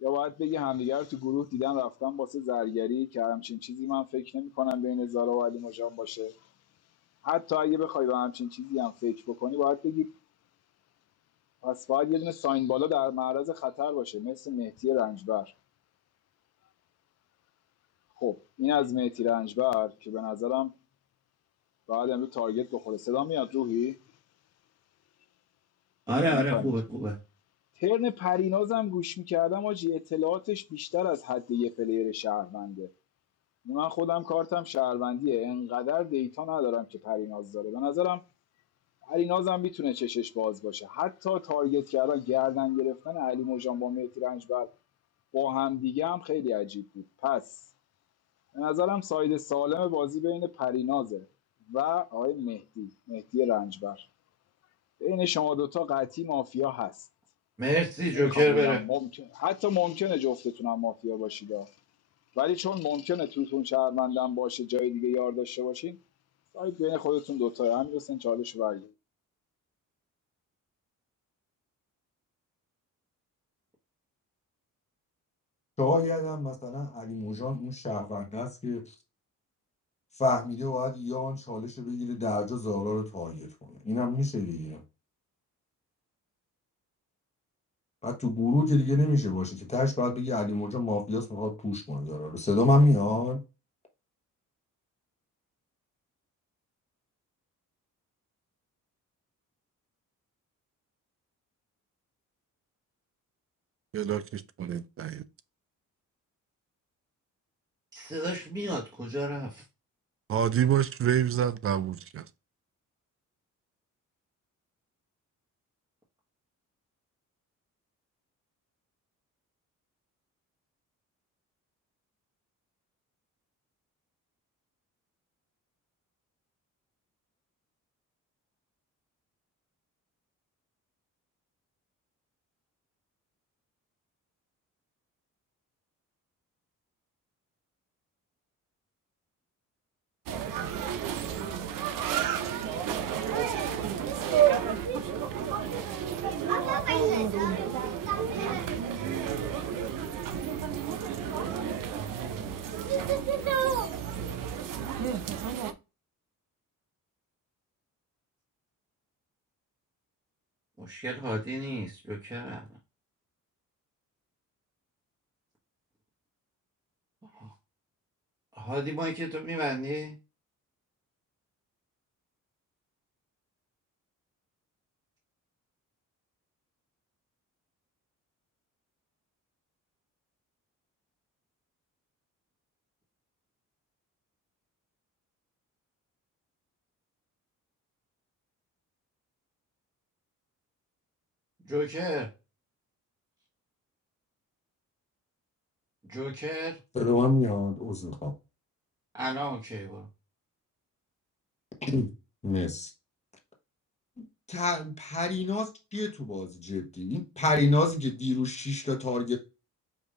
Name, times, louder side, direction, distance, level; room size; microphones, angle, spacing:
voice 1, 0.0-6.3 7.2-10.1 11.6-15.4 18.2-20.7 21.9-23.9 26.2-26.7 27.8-32.9 33.7-38.2 39.1-44.7 45.3-47.4 48.5-51.2 51.7-54.0 55.0-56.9 58.1-61.7 62.4-66.0 66.5-68.9, left 12 dB, 55° left, 0.5 m, -29 dB
voice 2, 26.1-27.1 57.6-58.8 107.9-109.6 160.8-162.6 167.4-167.5 168.5-170.2 191.7-192.3 196.1-196.7 199.1-200.1, equal, 10° right, 1.1 m, -30 dB
voice 3, 75.8-78.9 80.2-84.8 88.0-93.4 196.9-198.3 201.8-202.1 202.4-202.9 204.2-209.4, left 2 dB, 20° left, 1.1 m, -28 dB
voice 4, 103.9-105.2 110.3-112.3, right 9 dB, 45° right, 0.4 m, -27 dB
sound 1, 140.3-155.7, right 9 dB, 85° right, 0.7 m, -30 dB
5.2 x 2.6 x 3.7 m
cardioid pair, 125°, 32 cm